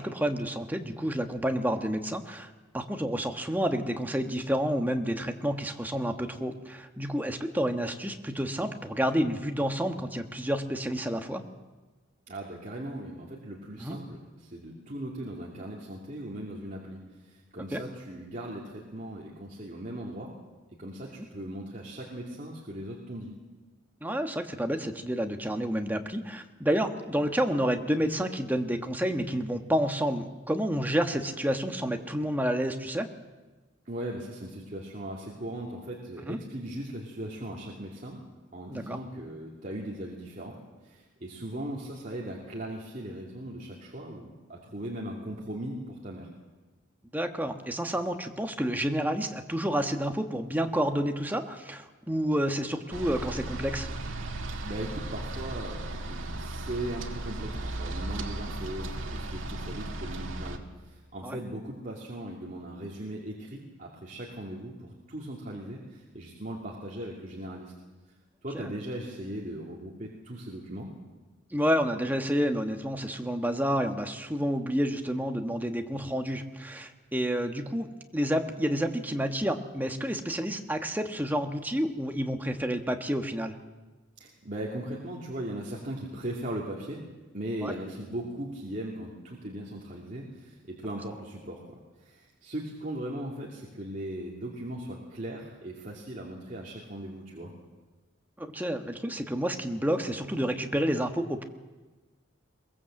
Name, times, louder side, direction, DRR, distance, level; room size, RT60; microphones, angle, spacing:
voice 1, 0.0-2.5 2.7-11.4 13.8-14.0 17.7-17.8 24.0-33.1 36.3-36.4 38.7-39.0 47.1-53.9 61.2-61.4 68.5-68.7 71.5-83.6 87.6-87.7 98.4-101.4, equal, 10° right, 5 dB, 1.3 m, -29 dB
voice 2, 12.3-20.3 20.8-23.3 33.8-38.2 38.5-40.6 40.8-46.3 54.6-67.7 68.4-70.9 84.2-87.0 87.3-97.5, right 1 dB, 40° right, -3 dB, 2.6 m, -38 dB
sound 1, 52.9-60.6, right 2 dB, 80° right, 2.0 m, -36 dB
22.5 x 20.0 x 7.6 m, 1.2 s
head